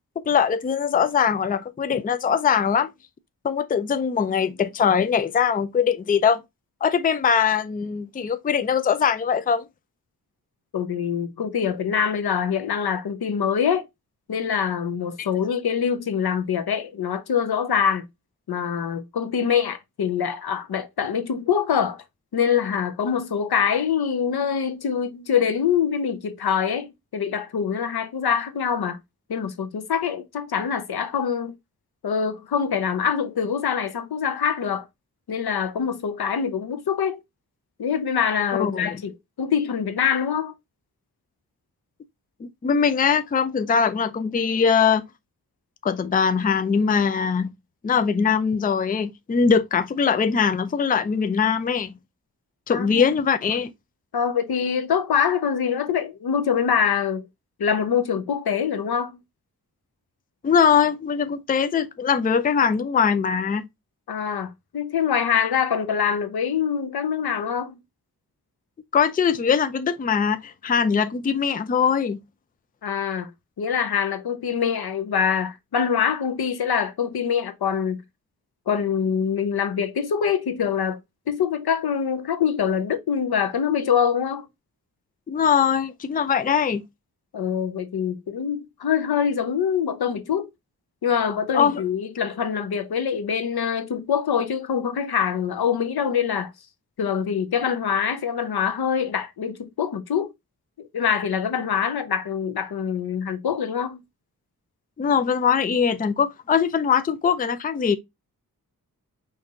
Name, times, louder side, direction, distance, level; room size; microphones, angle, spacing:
voice 1, 0.2-2.9 3.4-6.4 6.8-9.6 15.2-15.3 38.6-39.0 42.4-45.0 45.8-47.5 47.8-51.9 52.7-53.7 60.4-63.6 68.9-72.2 85.3-86.8 91.5-91.8 105.0-108.0, left 6 dB, 25° left, 0.4 m, -21 dB
voice 2, 10.7-13.8 14.3-18.1 18.5-22.0 22.3-29.0 29.3-31.5 32.0-34.9 35.3-37.2 37.8-39.1 39.4-40.6 52.7-53.1 54.1-57.3 57.6-59.2 64.1-67.8 72.8-73.3 73.6-78.0 78.7-81.0 81.3-84.5 87.3-90.5 91.0-96.5 97.0-100.3 100.8-104.0, left 7 dB, 90° left, 0.8 m, -24 dB
5.6 x 2.7 x 3.5 m
wide cardioid pair, 125°, 36 cm